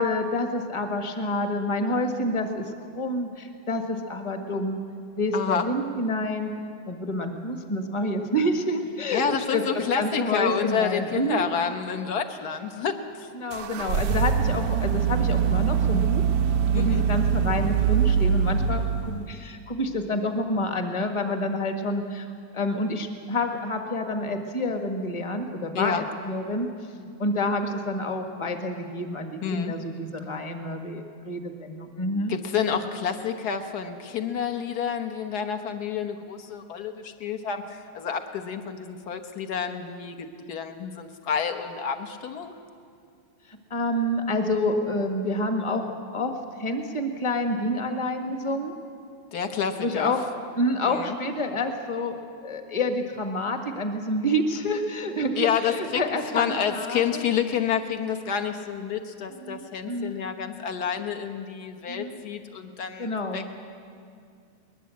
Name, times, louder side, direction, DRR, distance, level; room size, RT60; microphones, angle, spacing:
voice 1, 0.0-4.8 5.2-6.5 6.9-11.5 13.3-16.2 16.8-22.3 22.5-26.7 27.2-32.3 43.5-48.7 49.8-50.2 50.6-52.2 52.4-57.2 59.4-60.2 61.9-62.2 63.0-63.5, left 1 dB, 20° left, 5 dB, 0.8 m, -28 dB
voice 2, 5.3-5.7 9.1-13.3 16.7-17.0 25.7-26.0 29.4-29.7 32.3-42.5 49.3-50.1 50.9-51.1 55.4-56.0 56.3-63.6, left 7 dB, 65° left, 5 dB, 1.0 m, -29 dB
sound 1, 13.5-19.4, right 7 dB, 80° right, 1.2 m, -23 dB
22.0 x 20.5 x 8.6 m, 2.4 s
omnidirectional pair, 3.4 m